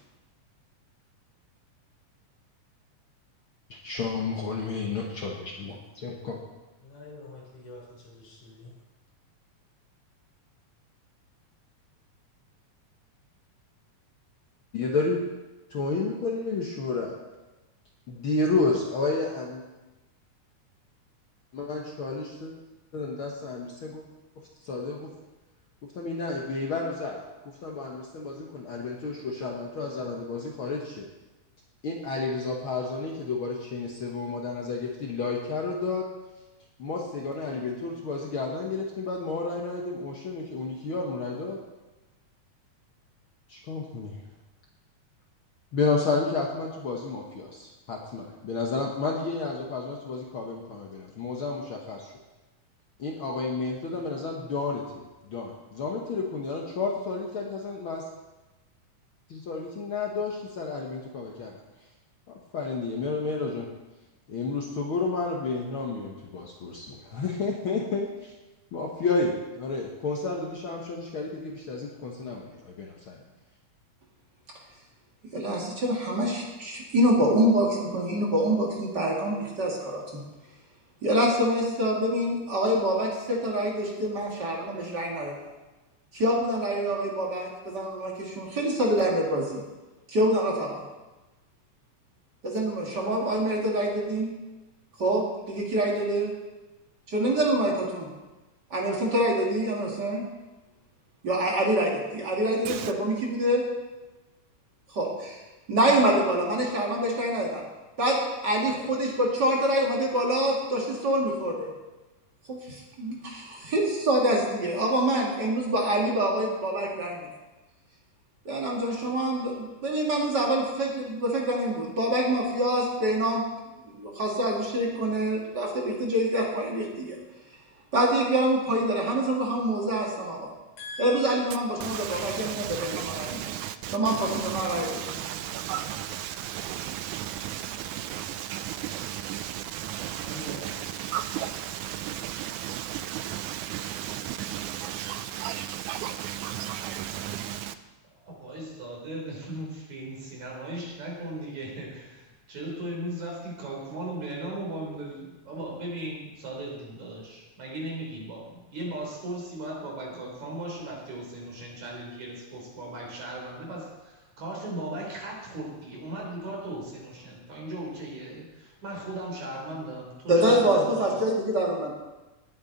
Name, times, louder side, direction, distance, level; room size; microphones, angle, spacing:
voice 1, 3.7-6.4 14.7-15.2 15.7-17.1 18.1-19.6 21.5-22.5 22.9-24.0 24.6-25.1 25.8-27.2 27.6-31.1 31.8-36.1 36.8-41.6 43.5-44.2 45.7-52.1 53.0-58.0 59.3-61.6 62.3-63.7 64.3-68.3 68.7-73.2, left 3 dB, 55° left, 1.6 m, -31 dB
voice 2, 6.8-8.7 130.8-131.5, left 2 dB, 75° left, 4.9 m, -44 dB
voice 3, 75.3-80.2 81.0-85.3 86.1-89.6 90.1-90.8 92.4-94.3 95.0-96.3 97.1-98.1 98.7-100.2 101.2-103.6 104.9-105.4 105.7-107.6 108.0-108.2 108.4-111.7 112.5-117.3 118.5-123.5 123.9-127.2 127.9-130.5 130.9-133.4 133.9-135.0 170.3-171.9, right 1 dB, 35° right, 2.3 m, -26 dB
voice 4, 131.8-147.7, right 11 dB, 80° right, 2.0 m, -34 dB
voice 5, 135.1-135.9 140.2-140.9 148.2-171.2, right 1 dB, 65° right, 4.7 m, -37 dB
19.0 x 8.7 x 4.0 m
omnidirectional pair, 3.5 m